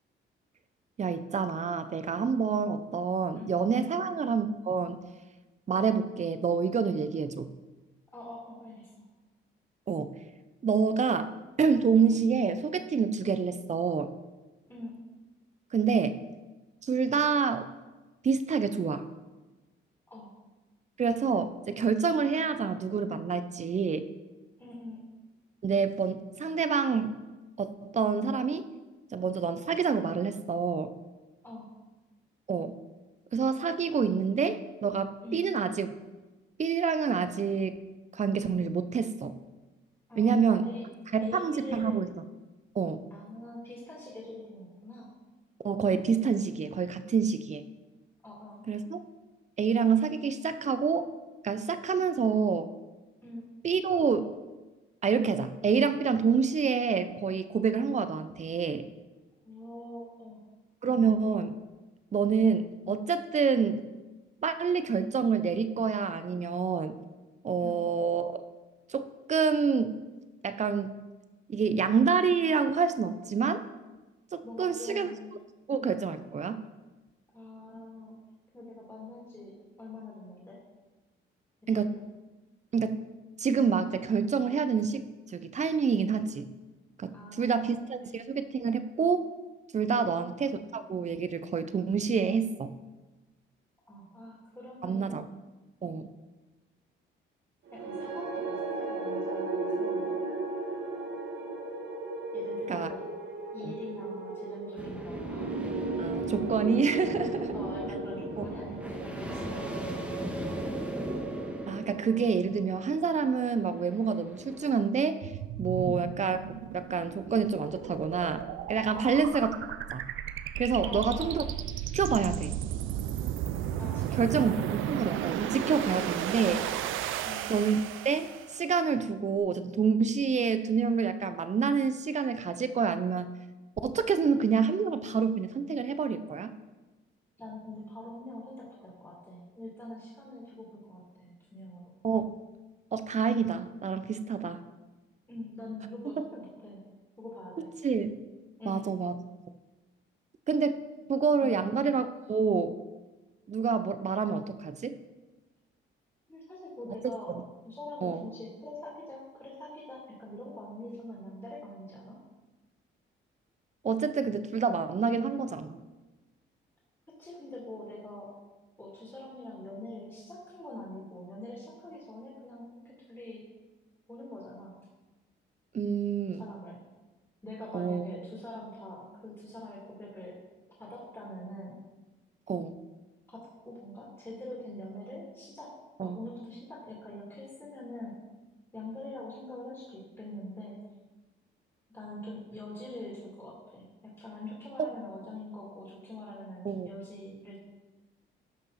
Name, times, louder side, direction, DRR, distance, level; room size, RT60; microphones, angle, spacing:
voice 1, 1.0-5.0 5.7-7.5 9.9-10.1 10.6-11.3 11.6-14.1 15.7-16.2 16.8-17.7 18.2-19.0 21.0-24.1 25.6-27.2 27.6-28.7 29.1-30.9 32.5-32.8 33.3-35.9 36.6-37.8 38.1-39.3 40.2-40.7 41.1-42.1 42.8-43.0 45.6-47.6 48.7-49.0 49.6-51.1 51.4-52.7 53.6-54.3 55.0-58.8 60.8-61.6 62.1-63.9 64.4-67.0 67.4-68.4 68.9-70.0 70.4-71.0 71.5-73.6 74.3-75.1 75.7-76.7 81.7-82.0 82.7-83.0 83.4-85.0 85.3-86.5 87.0-89.3 89.7-92.7 94.8-95.2 95.8-96.1 102.7-102.9 103.6-103.7 106.0-107.5 108.4-108.5 111.7-115.3 115.6-116.4 116.7-118.4 118.7-119.5 119.9-120.0 120.6-121.4 121.9-122.5 124.2-126.6 127.5-127.8 128.0-133.3 133.8-136.5 142.0-142.4 142.9-144.6 146.2-146.3 147.8-148.1 148.7-149.1 150.5-150.8 151.1-152.8 153.5-155.0 157.3-157.4 158.0-158.3 163.8-165.8 175.7-176.4 177.7-178.0 182.5-182.8 186.0-186.2 194.8-194.9 196.6-196.9, right 6 dB, 35° right, 12 dB, 0.6 m, -28 dB
voice 2, 8.1-8.9 14.7-15.0 20.1-20.3 24.6-25.0 31.4-31.7 35.2-35.5 40.1-40.8 41.2-42.0 43.1-45.1 48.2-48.6 53.2-53.4 59.4-60.4 67.6-67.8 74.4-75.3 77.3-78.2 78.5-79.5 79.8-80.6 81.6-82.0 87.1-88.2 90.0-90.3 93.9-95.3 97.7-100.2 102.3-103.0 103.5-105.5 107.5-110.3 115.7-116.0 118.9-119.2 120.8-121.3 123.8-124.8 127.2-127.5 137.4-141.8 145.3-146.8 147.2-147.7 148.6-148.9 151.4-151.6 156.3-157.3 157.6-162.2 167.2-168.3 168.8-173.4 174.1-174.8 176.3-176.8 177.4-180.4 180.8-181.8 183.3-185.7 186.0-188.1 188.7-190.8 191.9-197.6, left 1 dB, 10° left, -5 dB, 2.6 m, -44 dB
sound 1, 97.7-114.0, right 3 dB, 65° right, 1.5 m, -36 dB
sound 2, 104.8-114.7, equal, 5° right, 1.4 m, -39 dB
sound 3, 115.2-128.6, right 11 dB, 80° right, 0.4 m, -34 dB
12.0 x 5.4 x 4.1 m, 1.2 s
cardioid pair, 90°, 20 cm